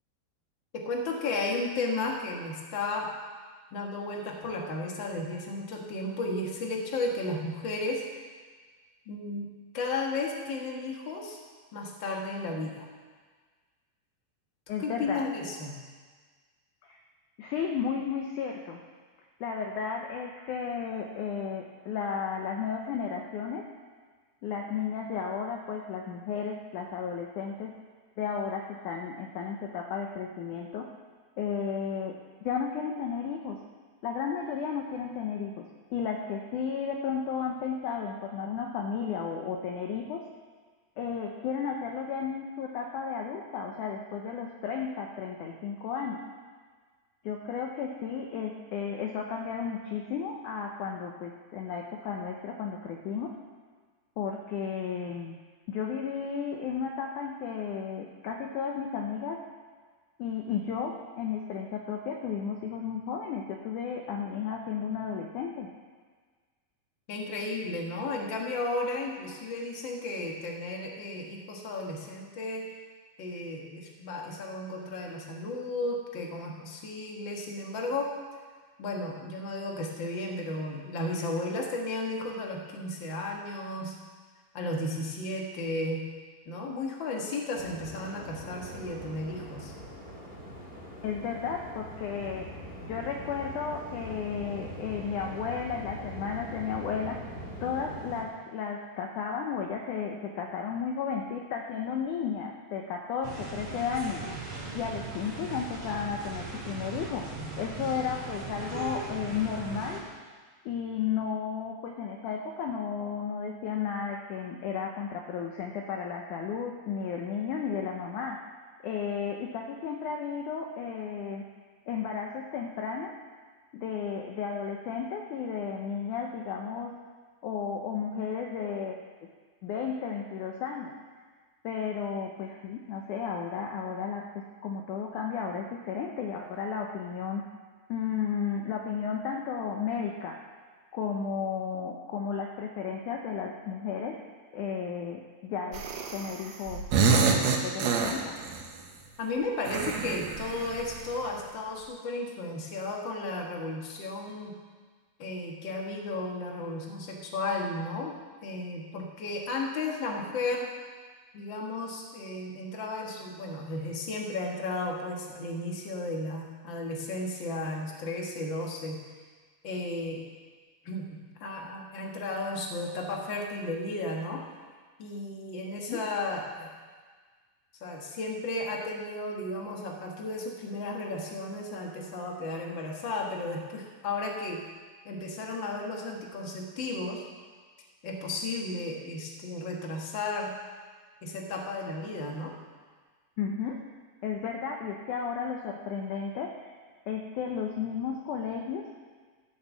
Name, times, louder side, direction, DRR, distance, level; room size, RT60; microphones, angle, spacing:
voice 1, 0.7-3.1 3.7-8.0 9.1-9.5 9.7-11.4 11.7-12.9 14.8-15.8 67.1-72.7 73.2-78.1 78.8-83.9 84.5-86.0 86.4-89.7 149.2-154.6 155.2-158.1 158.4-160.7 161.3-169.0 169.6-170.2 170.8-174.4 175.0-176.7 177.8-184.6 185.0-187.2 188.0-190.5 191.2-192.5, left 2 dB, 50° left, 1 dB, 1.4 m, -34 dB
voice 2, 14.7-15.2 16.8-17.0 17.4-18.8 19.4-23.7 24.4-27.7 28.2-30.9 31.4-32.1 32.4-33.6 34.0-35.7 35.9-40.2 41.0-46.2 47.2-53.3 54.2-55.4 55.7-59.4 60.2-65.7 91.0-97.2 97.6-104.2 104.7-107.3 107.6-110.0 110.7-118.4 118.8-121.4 121.9-123.1 123.7-126.9 127.4-129.0 129.6-131.0 131.6-137.4 137.9-140.4 140.9-144.2 144.5-145.9 146.1-146.8 147.3-148.4 175.9-176.0 193.4-193.9 194.2-196.7 197.1-198.9, left 7 dB, 75° left, 2 dB, 2.0 m, -33 dB
Waves surf, 87.6-98.2, equal, 25° left, 1.0 m, -42 dB
sound 1, 103.2-110.0, right 3 dB, 40° right, 4.5 m, -38 dB
sound 2, 145.7-146.4 146.7-148.7 149.7-151.2, right 5 dB, 80° right, 3.0 m, -27 dB
15.0 x 7.1 x 7.2 m, 1.5 s
omnidirectional pair, 4.3 m